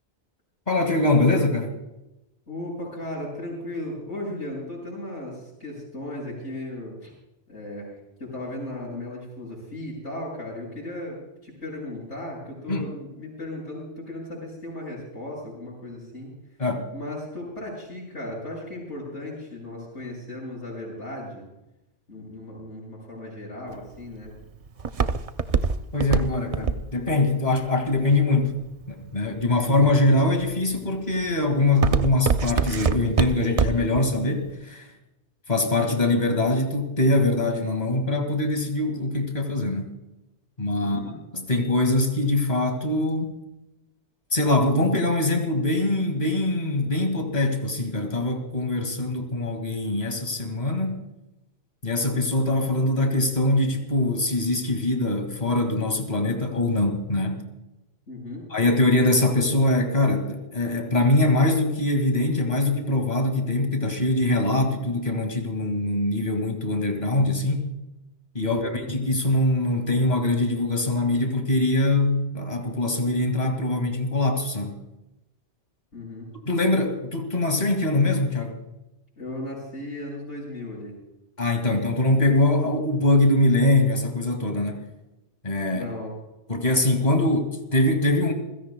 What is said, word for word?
Fala, Tiagão, beleza, cara? Opa, cara, tranquilo. Ô, Juliano, tô tendo umas questões aqui meio, é, que eu tava vendo na, na minha aula de filosofia e tal, cara. Eu queria te perguntar, que eu tô Hum. me perguntando, tô querendo saber se tem uma resposta, alguma coisa assim. Ah, Mas tu, pra ti, cara, tu acha que é importante nós conhecermos a verdade, num- numa, numa forma geral, assim, né? pois é, agora, cara. Depende, eu acho, acho que depende muito, né? De uma forma geral é difícil porque algumas, algumas partes eu entendo que a gente é melhor saber. Faz parte da liberdade tu ter a verdade na mão para poder decidir o, o que tu quer fazer, né? Uhum. Mas tem coisas que de fato, sei lá, vamos pegar um exemplo bem, bem, bem hipotético assim, cara. Eu tava conversando com alguém essa semana. E essa pessoa estava falando da questão de, tipo, se existe vida fora do nosso planeta ou não, né? Uhum. Aí a teoria dessa pessoa é, cara, é, é, para mim é mais do que evidente, é mais do que provado que tem, porque tá cheio de relato e tudo que é mantido num, num nível muito underground, assim. E obviamente que isso não, não tem uma grande divulgação na mídia porque iria, a a população iria entrar provavelmente em colapso, sabe? Tu, Uhum. tu lembra, tu, tu nasceu em que ano mesmo, Thiago? Eu nasci anos dois mil ali. Ah, então, então tu não pegou o bug do milênio, essa coisa toda, né? Não. Porque assim, quando teve, teve um,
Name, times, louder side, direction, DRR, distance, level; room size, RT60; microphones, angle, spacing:
voice 1, 0.7-1.7 12.7-12.9 16.6-16.9 25.9-28.6 28.9-34.9 35.5-39.9 40.6-43.4 44.3-51.0 51.8-57.5 58.5-67.7 68.3-74.8 76.5-78.6 81.4-84.9 85.4-85.9 86.5-88.3, left 2 dB, 35° left, 5 dB, 2.2 m, -23 dB
voice 2, 2.5-7.1 7.5-16.3 16.9-21.5 22.1-24.4 40.8-41.2 58.1-58.5 68.4-68.9 75.9-76.3 79.2-81.0 85.7-86.2, left 1 dB, 80° left, -6 dB, 7.0 m, -36 dB
Walk footsteps, 23.7-28.8 29.4-29.9 30.4-30.8 31.1-34.0 34.3-34.4, right 5 dB, 45° right, 0.5 m, -24 dB
27.5 x 16.5 x 2.2 m, 0.94 s
omnidirectional pair, 1.2 m